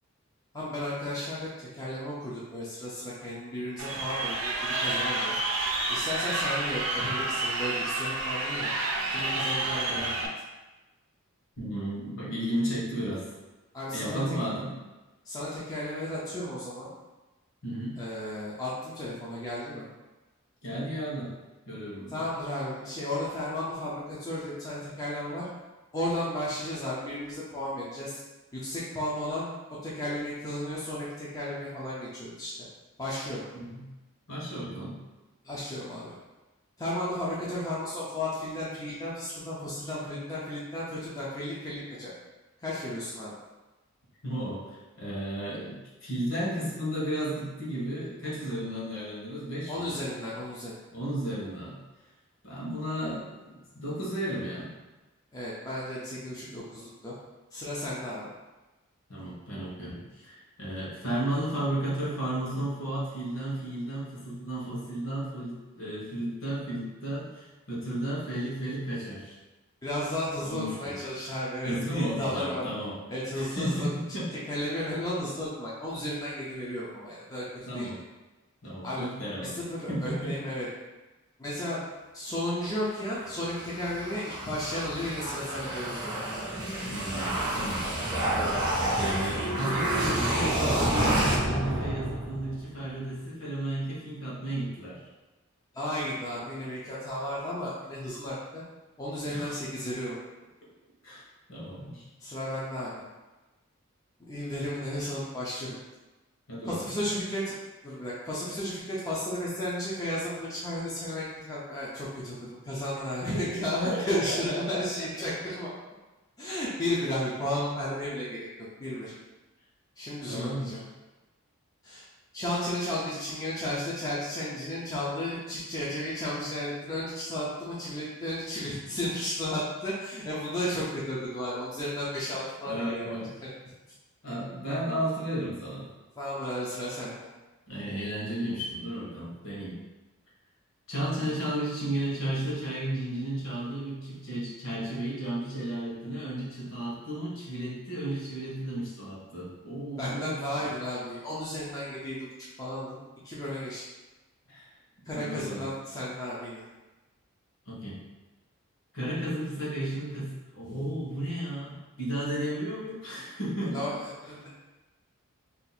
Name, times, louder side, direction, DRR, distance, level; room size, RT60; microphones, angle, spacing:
voice 1, 0.5-5.4 5.9-8.7 9.1-10.1 13.7-14.2 15.2-16.9 18.0-19.9 22.1-25.5 25.9-28.2 28.5-29.5 29.8-32.5 33.0-33.4 35.4-36.1 36.8-42.1 42.6-43.3 49.7-50.7 55.3-57.1 57.5-58.3 69.8-72.7 73.1-74.2 74.5-77.4 77.7-77.9 78.8-79.1 79.4-80.7 81.4-81.8 82.1-86.1 95.7-98.6 99.0-100.2 102.2-103.0 104.2-105.8 106.7-107.5 107.8-115.7 116.4-118.5 118.8-119.1 120.0-120.8 121.8-122.0 122.3-133.5 136.2-137.3 150.0-152.3 152.6-153.8 155.1-156.6 160.6-160.9 163.6-164.5, left 1 dB, 15° left, -8 dB, 0.5 m, -34 dB
Crowd, 3.8-10.3, right 2 dB, 85° right, 0.5 m, -29 dB
voice 2, 11.6-13.3 13.9-14.7 17.6-17.9 20.6-21.3 21.7-22.2 33.5-33.8 34.3-35.0 44.2-49.9 50.9-51.8 52.4-53.4 53.7-54.7 59.1-69.4 70.4-71.2 71.6-73.0 73.3-74.3 77.7-77.9 78.6-79.5 79.9-80.4 86.9-87.8 88.9-95.0 99.2-99.6 101.0-101.2 101.5-102.0 106.5-106.9 113.3-115.0 116.8-116.9 120.3-120.8 132.6-133.3 134.2-135.9 137.7-139.7 140.9-150.7 154.5-154.6 155.1-155.6 157.7-158.0 158.9-163.9, right 1 dB, 60° left, -6 dB, 1.1 m, -33 dB
Reverberant Zombies, 83.3-92.6, right 1 dB, 20° right, 0.7 m, -29 dB
2.7 x 2.5 x 4.0 m, 1.1 s
head